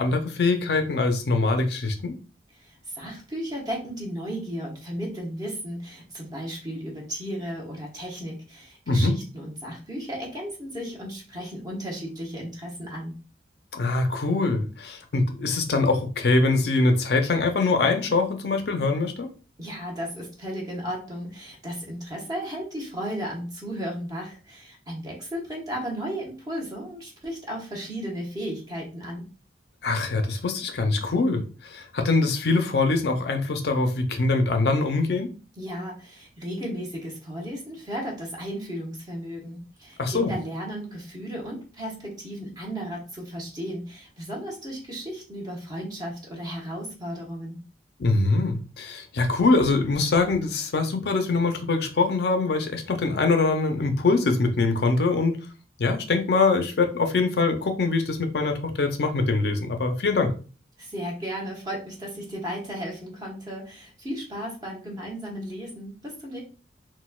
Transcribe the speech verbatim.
Andere Fähigkeiten als normale Geschichten? Sachbücher wecken die Neugier und vermitteln Wissen, zum Beispiel über Tiere oder Technik. Mhm. Geschichten und Sachbücher ergänzen sich und sprechen unterschiedliche Interessen an. Ah, cool. Und ist es dann auch okay, wenn sie eine Zeit lang einfach nur ein Genre zum Beispiel hören möchte? Ja, das ist völlig in Ordnung. Das Interesse hält die Freude am Zuhören wach. Ein Wechsel bringt aber neue Impulse und spricht auch verschiedene Fähigkeiten an. Ach ja, das wusste ich gar nicht. Cool. Hat denn das viele Vorlesen auch Einfluss darauf, wie Kinder mit anderen umgehen? Ja, regelmäßiges Vorlesen fördert das Einfühlungsvermögen. Ach Kinder so. lernen, Gefühle und Perspektiven anderer zu verstehen, besonders durch Geschichten über Freundschaft oder Herausforderungen. Mhm. Ja, cool. Also, ich muss sagen, das war super, dass wir noch mal drüber gesprochen haben, weil ich echt noch den einen oder anderen Impuls jetzt mitnehmen konnte. Und ja, ich denke mal, ich werde auf jeden Fall gucken, wie ich das mit meiner Tochter jetzt mache mit dem Lesen. Aber vielen Dank. Sehr gerne, freut mich, dass ich dir weiterhelfen konnte. Viel Spaß beim gemeinsamen Lesen. Bis zum nächsten Mal.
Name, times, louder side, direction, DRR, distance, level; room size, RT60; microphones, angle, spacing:
voice 1, 0.0-2.2 8.9-9.2 13.7-19.3 29.8-35.3 40.0-40.3 48.0-55.4 55.8-60.3, left 3 dB, 65° left, 6 dB, 0.5 m, -23 dB
voice 2, 2.5-13.2 19.6-29.3 35.6-47.6 60.8-66.4, equal, 20° right, -2 dB, 1.0 m, -34 dB
4.0 x 2.2 x 2.3 m, 0.36 s
head